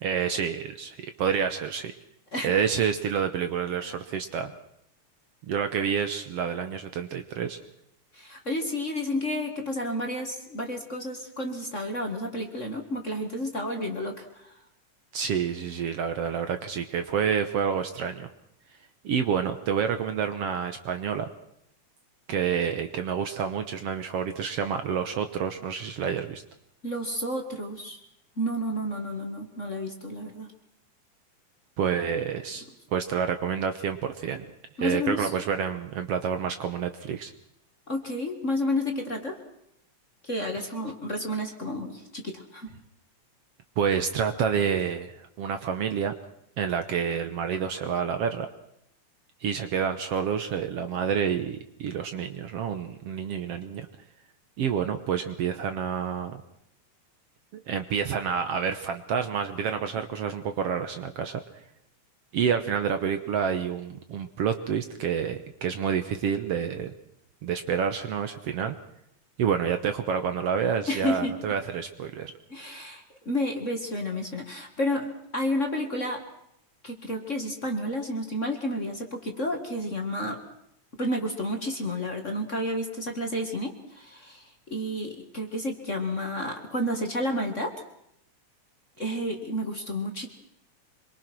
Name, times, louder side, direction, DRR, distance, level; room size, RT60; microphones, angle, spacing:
voice 1, 0.0-1.9 2.4-4.5 5.4-7.6 15.1-18.3 19.0-21.3 22.3-26.4 31.8-32.6 32.9-34.5 34.8-37.3 43.8-46.1 46.6-48.5 49.4-53.9 54.6-56.4 57.5-61.4 62.3-66.9 67.4-68.8 69.4-72.3, right 7 dB, 65° right, 8 dB, 1.9 m, -28 dB
voice 2, 8.1-14.5 26.8-28.0 28.4-30.5 34.8-35.3 37.9-39.4 40.2-42.7 70.9-71.3 72.5-76.2 76.8-80.4 81.0-87.7 89.0-90.3, left 1 dB, 30° left, 3 dB, 1.9 m, -31 dB
26.5 x 23.0 x 6.2 m, 0.75 s
omnidirectional pair, 3.4 m